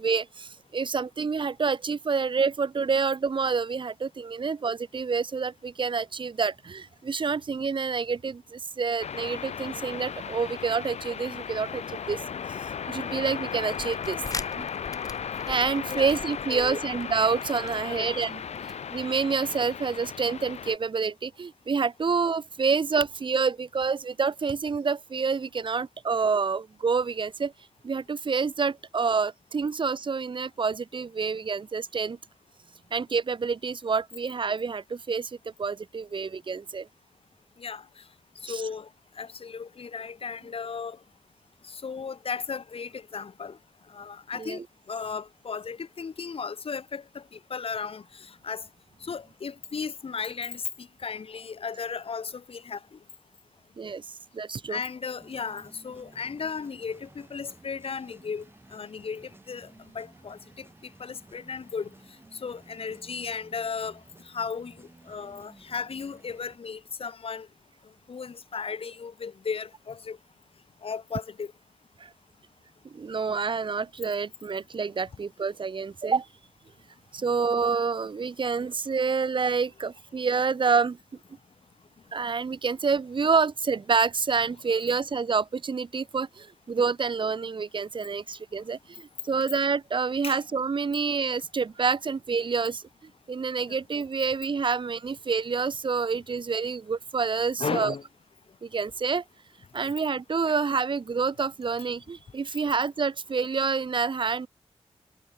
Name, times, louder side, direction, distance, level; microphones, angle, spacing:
voice 1, 0.0-12.2 12.9-14.2 14.5-14.7 15.5-27.5 27.8-32.2 32.9-36.9 38.5-38.6 44.4-44.6 53.8-54.0 54.3-54.8 72.0-72.1 72.8-76.3 77.1-81.0 82.1-92.8 93.3-97.9 98.6-99.2 99.7-104.5, right 5 dB, 45° right, 1.2 m, -28 dB
sound 1, 9.0-20.8, left 7 dB, 75° left, 0.8 m, -36 dB
sound 2, 13.7-18.8, left 3 dB, 30° left, 4.5 m, -42 dB
voice 2, 16.5-16.8 17.9-18.1 37.6-38.0 38.4-38.9 39.2-41.0 41.7-43.6 43.9-44.6 44.9-48.7 49.0-53.0 54.7-59.7 59.9-60.7 61.0-61.9 62.3-64.0 64.3-67.5 68.1-70.2 70.8-71.5 90.2-90.4 93.7-93.8 97.6-98.0 99.8-100.0, left 5 dB, 55° left, 2.4 m, -35 dB
sound 3, 55.2-66.6, right 2 dB, 20° right, 3.7 m, -54 dB
wide cardioid pair, 155°, 11 cm